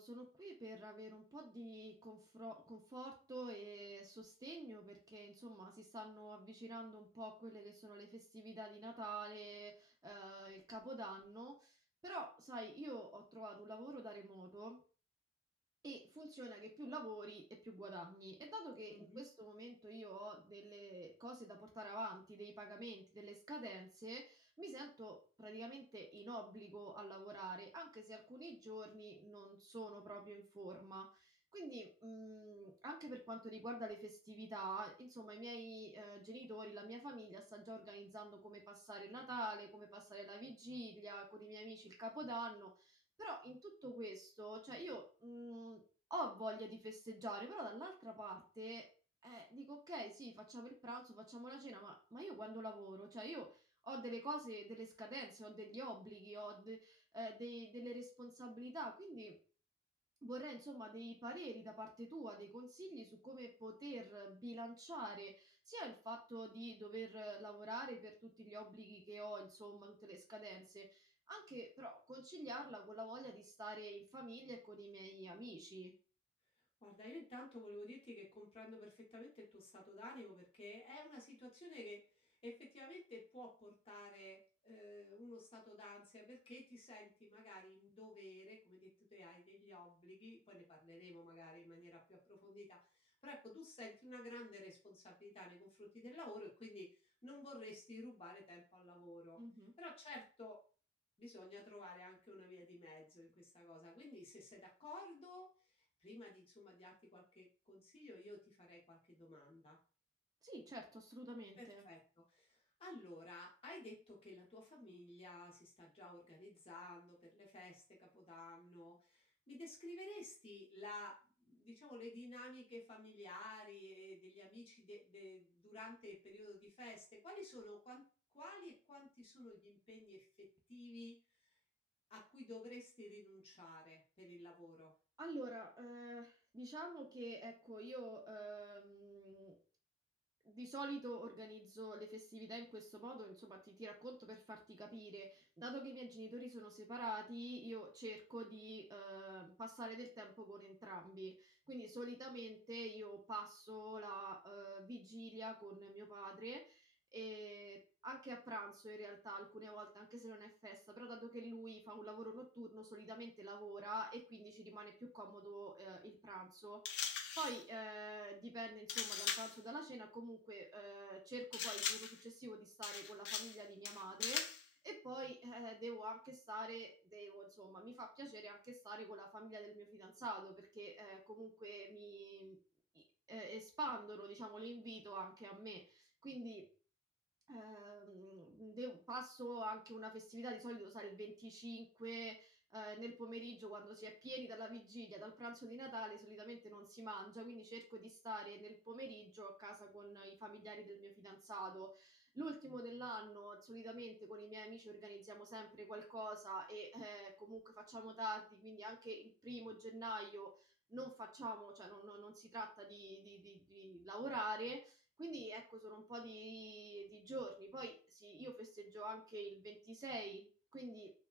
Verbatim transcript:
Sono qui per avere un po' di confro conforto e sostegno perché, insomma, si stanno avvicinando un po' a quelle che sono le festività di Natale, ehm, il Capodanno, però sai, io ho trovato un lavoro da remoto e funziona che più lavori e più guadagni. E dato che in Mh-mh. questo momento io ho delle cose da portare avanti, dei pagamenti, delle scadenze, mi sento praticamente in obbligo a lavorare, anche se alcuni giorni non sono proprio in forma. Quindi, mhmm, anche per quanto riguarda le festività, insomma i miei, ehm, genitori, la mia famiglia sta già organizzando come passare il Natale, come passare la vigilia, con i miei amici il Capodanno, però in tutto questo, cioè io, mhmm, ho voglia di festeggiare, però dall'altra parte, eh, dico: "Okay, sì, facciamo il pranzo, facciamo la cena, ma ma io quando lavoro? Cioè io ho delle cose, delle scadenze, ho degli obblighi, ho de ehm, dei delle responsabilità", quindi vorrei insomma dei pareri da parte tua, dei consigli su come poter bilanciare sia il fatto di dover lavorare per tutti gli obblighi che ho, insomma, tutte le scadenze, anche però conciliarla con la voglia di stare in famiglia e con i miei amici. Guarda, io intanto volevo dirti che comprendo perfettamente il tuo stato d'animo perché è una situazione che effettivamente può portare eh, uno stato d'ansia perché ti senti magari in dovere, come hai detto te, hai degli obblighi, poi ne parleremo magari in maniera più approfondita, però ecco, tu senti una grande responsabilità nei confronti del lavoro e quindi non vorresti rubare tempo al lavoro. Mh-mh. Però certo bisogna trovare anche una via di mezzo in questa cosa, quindi se sei d'accordo prima di insomma di darti qualche consiglio, io ti farei qualche domanda. Sì, certo, assolutamente. Perfetto. Allora, hai detto che la tua famiglia si sta già organizzando per le feste, Capodanno. Mi descriveresti la diciamo le dinamiche familiari e degli amici de de durante il periodo di feste? Quali sono quan quali e quanti sono gli impegni effettivi a cui dovresti rinunciare per il lavoro? Allora, ehm, diciamo che ecco io, ehm di solito organizzo le festività in questo modo, insomma ti ti racconto per farti capire. Dato che i miei genitori sono separati, io cerco di, ehm, passare del tempo con entrambi. Quindi solitamente io passo la, ehm, vigilia con mio padre, e anche a pranzo in realtà alcune volte, anche se non è festa, però dato che lui fa un lavoro notturno solitamente lavora e quindi ci rimane più comodo, ehm, il pranzo. Poi, ehm, dipende insomma dal pranzo o dalla cena, comunque, ehm, cerco poi il giorno successivo di stare con la famiglia di mia madre e poi, eh, devo anche stare devo insomma, mi fa piacere anche stare con la famiglia del mio fidanzato perché, ehm, comunque mi i ehm, espandono diciamo l'invito anche a me. Quindi Ehm, dev passo anche una festività, di solito sai il venticinque, ehm, nel pomeriggio quando si è pieni dalla vigilia, dal pranzo di Natale solitamente non si mangia, quindi cerco di stare nel pomeriggio a casa con i familiari del mio fidanzato. L'ultimo dell'anno solitamente con i miei amici organizziamo sempre qualcosa e, ehm, comunque facciamo tardi, quindi anche il primo gennaio non facciamo cioè non non non si tratta di di di di lavorare, quindi ecco, sono un po' di di giorni. Poi sì, io festeggio anche il ventisei, quindi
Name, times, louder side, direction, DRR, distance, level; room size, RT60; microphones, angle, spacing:
voice 1, 0.0-11.7 12.0-14.8 15.8-45.8 46.1-48.9 49.2-59.4 60.2-75.9 99.4-99.7 110.4-111.9 135.2-139.6 140.5-166.8 167.4-182.6 182.9-186.6 187.5-221.1, right 1 dB, 20° right, 2 dB, 0.4 m, -48 dB
voice 2, 18.9-19.3 76.8-96.9 97.2-99.4 99.8-100.6 101.2-105.5 105.8-109.8 111.6-128.0 128.3-131.2 132.1-134.9, left 1 dB, 35° left, -1 dB, 0.8 m, -54 dB
sound 1, 166.8-167.6 168.9-169.6 171.5-172.2 172.8-173.6 173.8-174.6, left 7 dB, 75° left, 0.4 m, -41 dB
3.1 x 2.2 x 2.2 m, 0.38 s
head